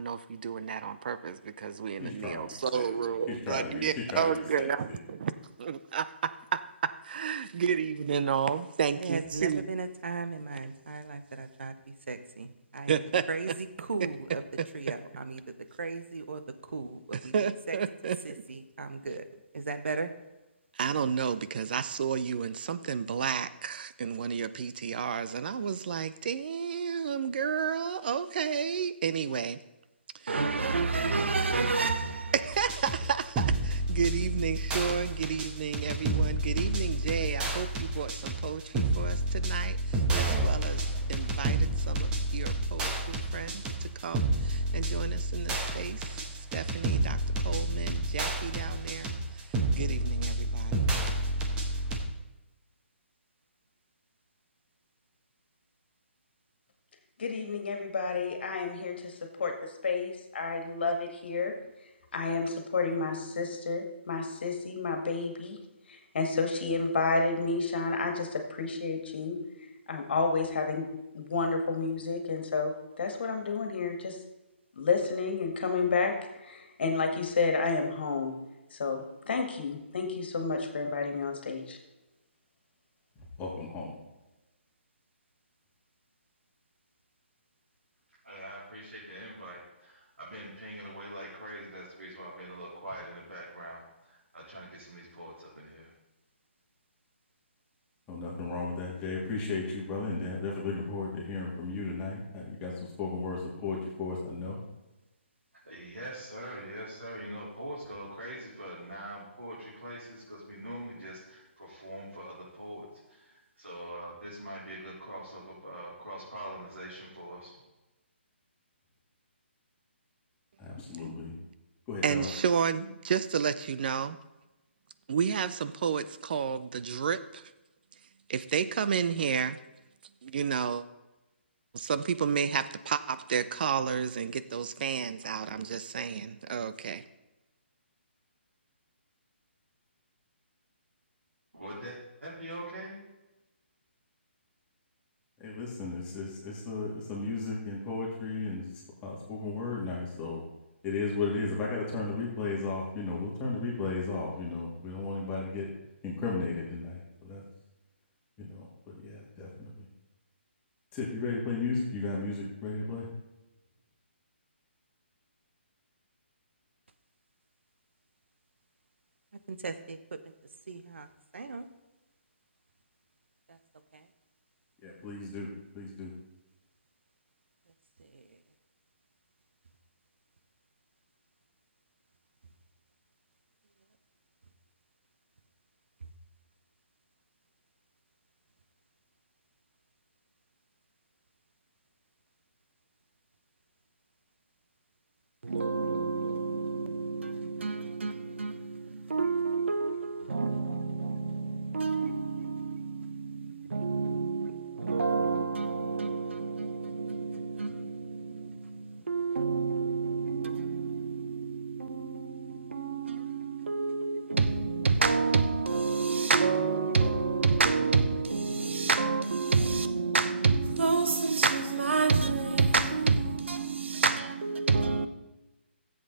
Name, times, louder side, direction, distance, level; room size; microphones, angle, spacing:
voice 1, 0.0-5.3 5.6-9.7 12.9-13.6 14.6-14.9 17.1-18.2 20.7-29.6 30.2-30.4 32.3-43.6 44.0-47.2 47.4-49.2 49.7-50.9 122.0-124.2 125.1-127.4 128.3-129.6 130.2-130.8 131.7-137.0, right 7 dB, 50° right, 0.6 m, -31 dB
voice 2, 2.0-2.8 3.3-4.7 83.4-84.0 98.1-104.6 120.6-121.3 121.9-122.3 145.4-148.7 149.0-150.4 150.8-155.7 156.0-157.4 158.4-159.7 160.9-163.1 174.8-175.5 175.7-176.1, left 3 dB, 15° left, 2.4 m, -35 dB
voice 3, 9.0-11.7 12.1-12.9 13.3-13.5 13.9-14.4 14.7-15.4 15.8-16.4 16.7-17.3 17.7-17.8 18.2-19.2 19.5-20.1 30.3-32.3 169.5-170.0 170.7-171.1 171.3-171.7 178.1-178.2 195.4-225.1, right 4 dB, 75° right, 1.0 m, -29 dB
sound 1, 32.5-52.0, right 1 dB, 15° right, 1.3 m, -30 dB
voice 4, 57.2-59.1 59.4-59.6 59.8-61.5 62.1-65.6 65.9-69.4 69.9-74.2 74.8-78.3 78.7-81.8, left 4 dB, 60° left, 2.0 m, -30 dB
voice 5, 88.2-95.9 105.6-117.6 141.5-143.0, right 1 dB, 90° right, 4.0 m, -43 dB
14.0 x 7.9 x 4.1 m
figure-of-eight pair, 145°, 7 cm